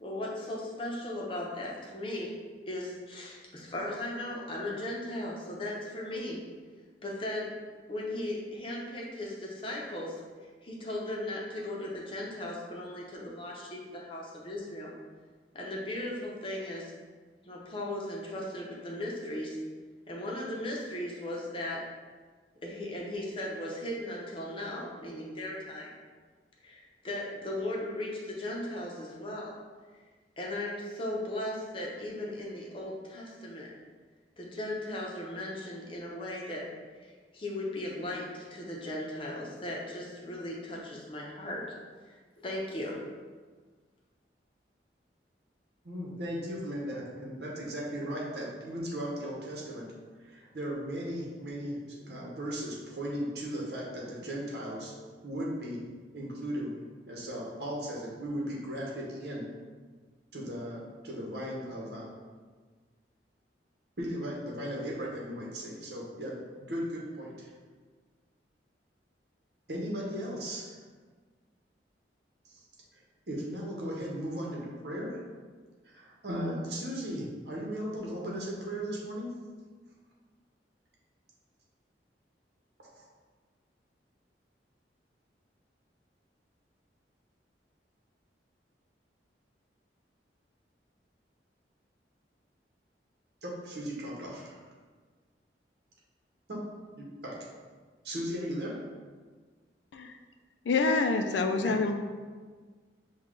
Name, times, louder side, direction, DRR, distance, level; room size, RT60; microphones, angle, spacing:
voice 1, 0.0-2.4 2.7-6.4 7.0-7.6 7.9-14.9 15.5-16.9 17.4-19.6 20.1-21.9 22.6-25.9 26.6-29.6 30.4-33.7 34.4-36.7 36.9-41.6 42.1-43.0, left 1 dB, 30° left, -3 dB, 0.8 m, -37 dB
voice 2, 45.8-49.9 50.2-54.9 55.2-55.8 56.1-56.8 57.1-59.5 60.3-62.1 64.0-67.5 69.7-70.7 72.4-72.6 72.9-75.2 75.9-79.3 82.9-83.0 93.4-94.6 96.5-96.6 97.0-97.4 98.0-98.8, equal, 65° right, -3 dB, 1.0 m, -37 dB
voice 3, 100.6-102.0, left 3 dB, 85° left, 6 dB, 0.4 m, -27 dB
5.5 x 2.4 x 3.7 m, 1.5 s
head